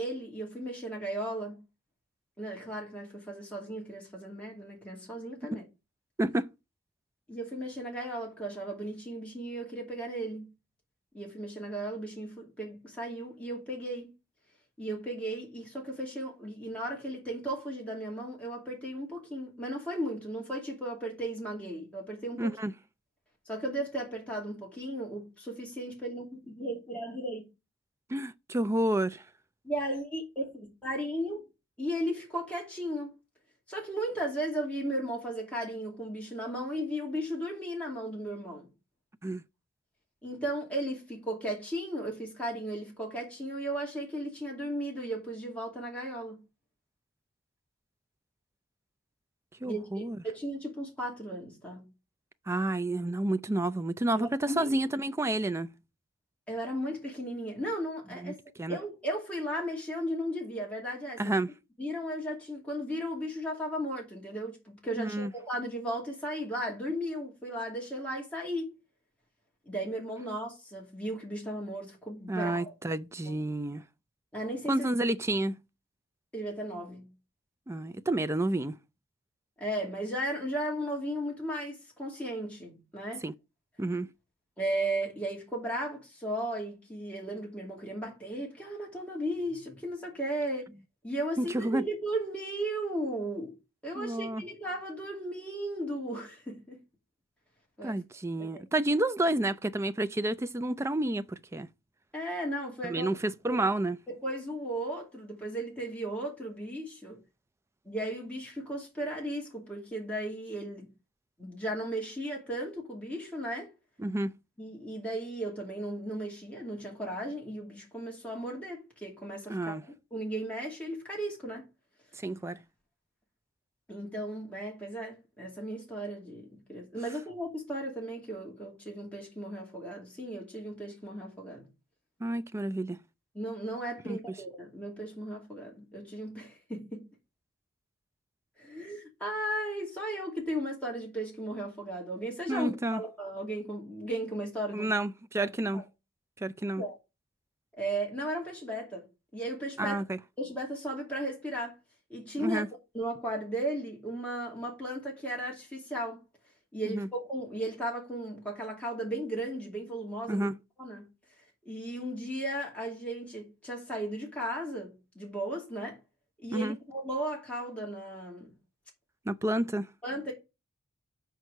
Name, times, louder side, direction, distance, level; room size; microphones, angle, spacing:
voice 1, 0.0-1.6 2.4-5.6 7.3-10.5 11.1-14.1 14.8-22.5 23.5-27.5 29.6-31.4 31.8-33.1 33.7-38.7 40.2-46.4 49.6-51.9 54.1-54.8 56.5-58.4 58.7-61.2 61.8-68.7 69.7-72.7 74.3-74.9 76.3-77.1 79.6-83.2 84.6-90.7 91.0-93.6 93.8-96.8 97.8-98.0 98.4-98.6 102.1-103.1 103.5-103.7 104.1-107.2 107.8-110.9 111.4-113.7 114.6-121.7 123.9-131.7 133.3-137.1 138.6-144.9 145.4-145.8 146.8-147.0 147.7-149.1 149.3-150.0 150.4-151.8 152.1-152.7 152.9-156.2 156.7-160.5 160.8-161.1 161.6-166.0 166.4-168.5 170.0-170.3, right 1 dB, 5° left, 2.6 m, -36 dB
voice 2, 22.4-22.7 28.1-29.2 39.2-39.4 49.6-50.2 52.5-55.7 58.2-58.3 58.6-58.8 61.2-61.5 65.0-65.3 72.3-73.8 74.7-75.6 77.7-78.8 83.2-83.3 83.8-84.1 91.4-91.8 94.0-94.4 97.8-101.7 102.8-104.0 114.0-114.3 119.5-119.8 122.2-122.6 132.2-133.0 134.1-134.2 142.5-143.0 144.7-145.8 146.4-146.8 149.8-150.2 152.3-152.7 156.9-157.1 160.3-160.5 166.5-166.8 169.3-169.9, right 1 dB, 10° right, 0.3 m, -30 dB
6.2 x 4.6 x 6.5 m
head